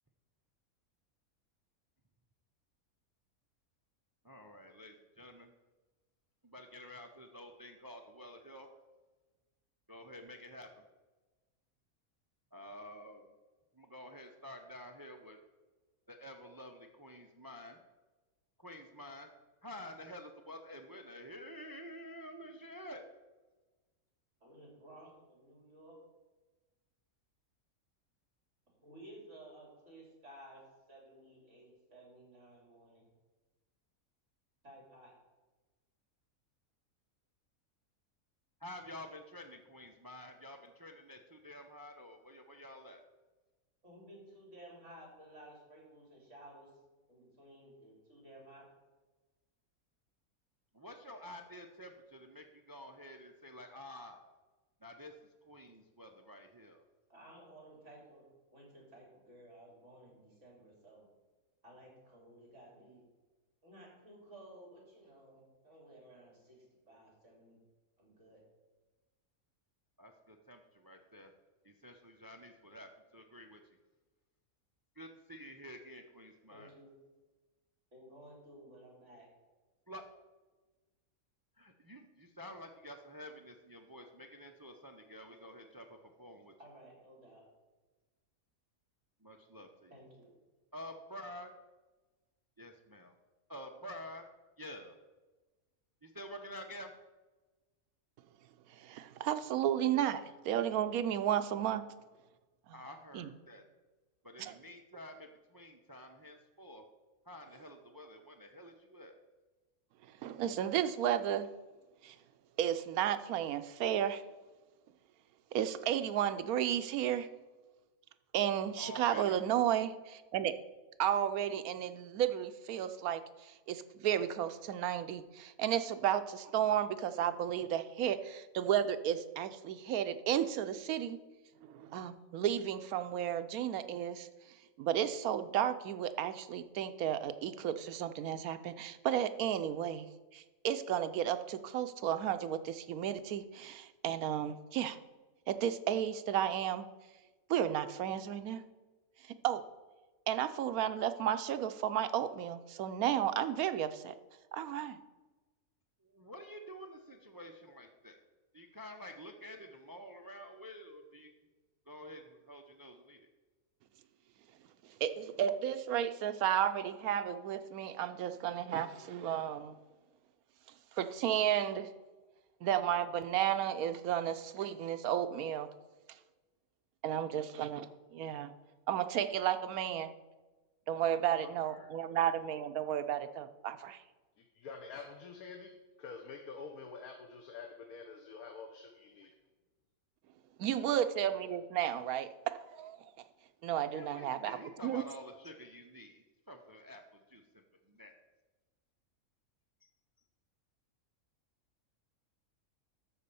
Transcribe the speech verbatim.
All right, ladies and gentlemen, we're about to get around to this old thing called the Well of Health. Go ahead and make it happen. Uh, I'm gonna go ahead and start down here with the ever lovely Queen's Mind. Queen's Mind, high in the hell of the weather, and where the hell is she at? I'm in the Bronx in New York. We is a, a clear skies, seventy-eight, seventy-nine morning. Type hot. How have y'all been trending, Queen's Mind? Have y'all been trending that too damn hot, or where, where y'all at? We've been too damn hot, put a lot of sprinkles and showers in between the too damn hot. What's your ideal temperature to make you go ahead and say like, ah, now this is Queen's weather right here? I'm an autumn type of, winter type of girl. I was born in December, so I like the cold. It got to be not too cold, but you know, somewhere around sixty-five, seventy. I'm good. That's a good temperature right there. Essentially, Janice would happen to agree with you. Good to see you here again, Queen's Mind. Thank you. Been going through, but I'm back. Fly. You you sound like you got some heaviness in your voice. Make it into a Sunday, girl. We go ahead and chop up a poem with you. All right, no doubt. Much love to you. Thank you. Uh, Bride. Yes, ma'am. Uh, Bride. Yeah. You still working out, gal? Absolutely not. They're only gonna give me once a month. I heard yeah. that. But in the meantime, in between time, henceforth, how in the hell is the weather? When the hell is you at? Listen, this weather is not playing fair. It's eighty-one degrees here in Chicago, already? Illinois, and it already, and it literally feels like it's very close to ninety, and it's about to storm because I believe the he- the weather is actually headed into the city, uh, leaving from where Gina is. But it's so dark you would actually think that an eclipse or something has happened. But uh, anyway, it's gonna get up to close to one hundred with this humidity, and um yeah, at this age that I am, we're not friends right now. Oh, and I fooled around and left my sugar for my oatmeal. So now I'm very upset. All right. What do you do in a situation like that? Do you kind of like look at it and maul around with it, or do you go ahead and hold your nose and eat it? it at this rate, since I already have it with me, I'm just going to have to um, pretend that my banana is going to sweeten this oatmeal. And I'm just going to, yeah, I'm going to take it like a man. Don't worry about it. No, I am not a man. Don't worry about it, though. All right. You, you got the apple juice handy? Because make the oatmeal with apple juice and add the bananas. You'll have all the sugar you need. You would tell me this now, right? No, I do yeah, not have apple juice. Talking about all the sugar you need from some apple juice and bananas.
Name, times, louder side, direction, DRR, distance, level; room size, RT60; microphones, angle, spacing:
voice 1, 4.2-5.5 6.4-8.7 9.9-10.8 12.5-13.3 13.7-15.4 16.1-17.8 18.6-19.3 19.6-23.0 38.6-43.0 50.7-54.4 54.8-55.1 55.4-56.8 70.0-71.3 71.6-73.6 75.0-76.7 79.9-80.0 81.6-86.6 89.2-89.9 90.7-91.5 92.6-93.1 93.5-94.3 94.6-95.0 96.0-96.9 102.7-103.6 104.2-106.8 107.2-109.1 118.8-119.4 156.0-158.2 158.5-161.3 161.9-163.2 181.4-182.3 193.9-198.2, left 1 dB, 35° right, 4 dB, 0.3 m, -50 dB
voice 2, 24.4-26.0 28.7-30.6 30.9-33.1 34.6-35.1 43.8-46.8 47.1-48.7 57.1-58.2 58.5-61.1 61.6-63.0 63.6-67.6 68.0-68.4 76.5-76.9 77.9-79.3 86.6-87.4 89.9-90.3, right 1 dB, 55° right, -2 dB, 3.5 m, -55 dB
voice 3, 98.8-101.8 103.1-103.3 104.4-104.5 110.2-111.5 112.0-112.1 112.6-114.2 115.5-117.3 118.3-120.5 121.0-131.2 131.6-134.3 134.8-140.1 140.3-145.0 145.5-146.8 147.5-148.6 149.4-149.6 150.3-154.1 154.5-155.0 165.0-169.7 171.0-171.9 172.6-175.7 177.0-178.5 178.9-180.1 180.9-184.0 190.6-193.0 193.6-194.6 194.8-195.1, right 10 dB, 85° right, 11 dB, 1.1 m, -33 dB
voice 4, 184.5-185.7 186.0-189.3, left 5 dB, 85° left, 4 dB, 1.3 m, -47 dB
12.5 x 4.3 x 6.8 m, 1.2 s
omnidirectional pair, 1.5 m